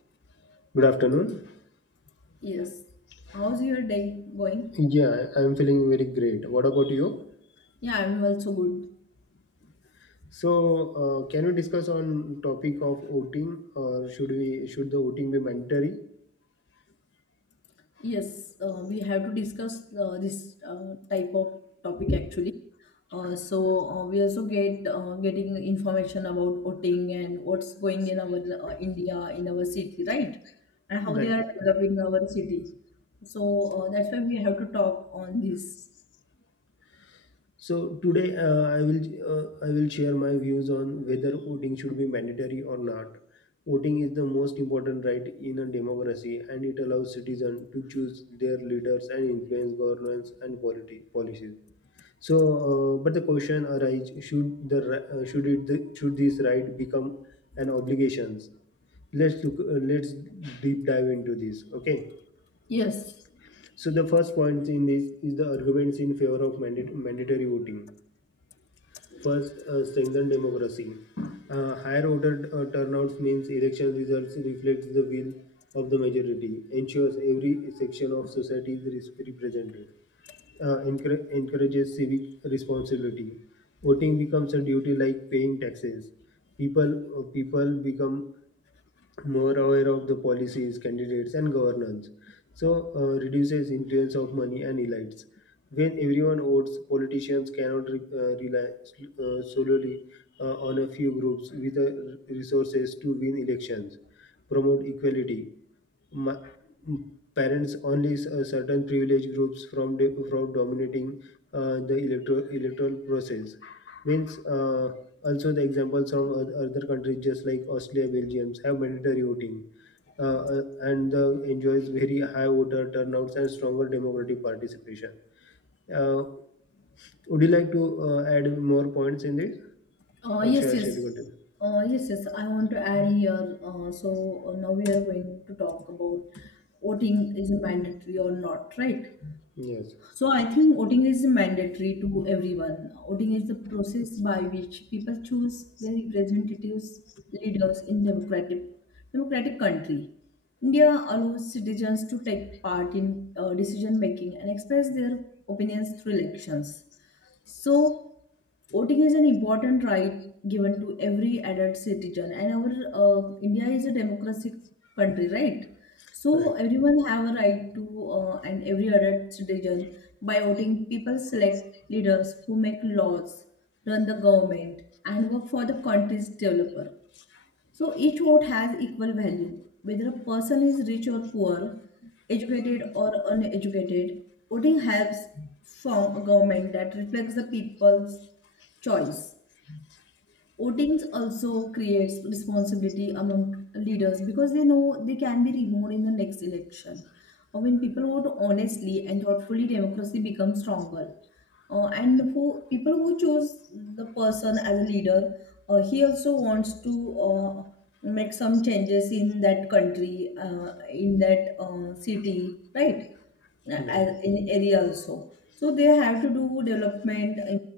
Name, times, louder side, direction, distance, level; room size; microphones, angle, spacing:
voice 1, 0.7-1.4 3.3-3.5 4.7-7.2 10.3-16.0 18.7-18.8 19.1-19.3 21.9-22.3 28.7-28.8 31.0-31.3 37.6-43.1 43.7-51.6 52.2-57.1 57.6-58.4 59.1-62.0 63.8-67.9 69.1-75.4 75.7-79.9 80.6-83.4 83.8-86.0 86.6-88.2 89.2-92.1 92.6-95.1 95.7-100.0 100.4-103.9 104.5-105.5 106.1-106.4 106.9-107.0 107.4-111.2 111.5-115.0 115.2-119.6 120.2-125.1 125.9-126.3 127.3-129.6 130.4-131.3 134.9-135.0 139.6-139.9 143.6-143.8 166.3-166.5 182.0-182.1 182.7-182.9 204.5-204.6 213.8-214.1, left 2 dB, 80° left, 1.1 m, -27 dB
voice 2, 2.4-2.8 3.3-4.7 7.8-8.9 18.0-22.5 23.1-30.4 30.9-32.7 33.3-35.7 62.7-63.1 80.3-80.4 100.5-100.7 130.2-131.0 131.6-136.5 136.8-139.4 140.0-146.9 147.3-148.7 149.1-150.1 150.6-156.8 157.5-158.0 158.7-164.5 165.0-165.7 166.1-169.9 170.2-171.6 171.9-173.3 173.9-176.9 177.8-181.8 182.3-184.2 184.5-185.5 185.7-188.3 188.8-189.3 189.7-189.8 190.6-197.0 197.5-201.1 201.7-205.4 205.7-207.7 208.0-213.0 213.7-215.3 215.6-217.6, left 3 dB, 60° left, 0.6 m, -26 dB
28.0 x 12.5 x 2.5 m
head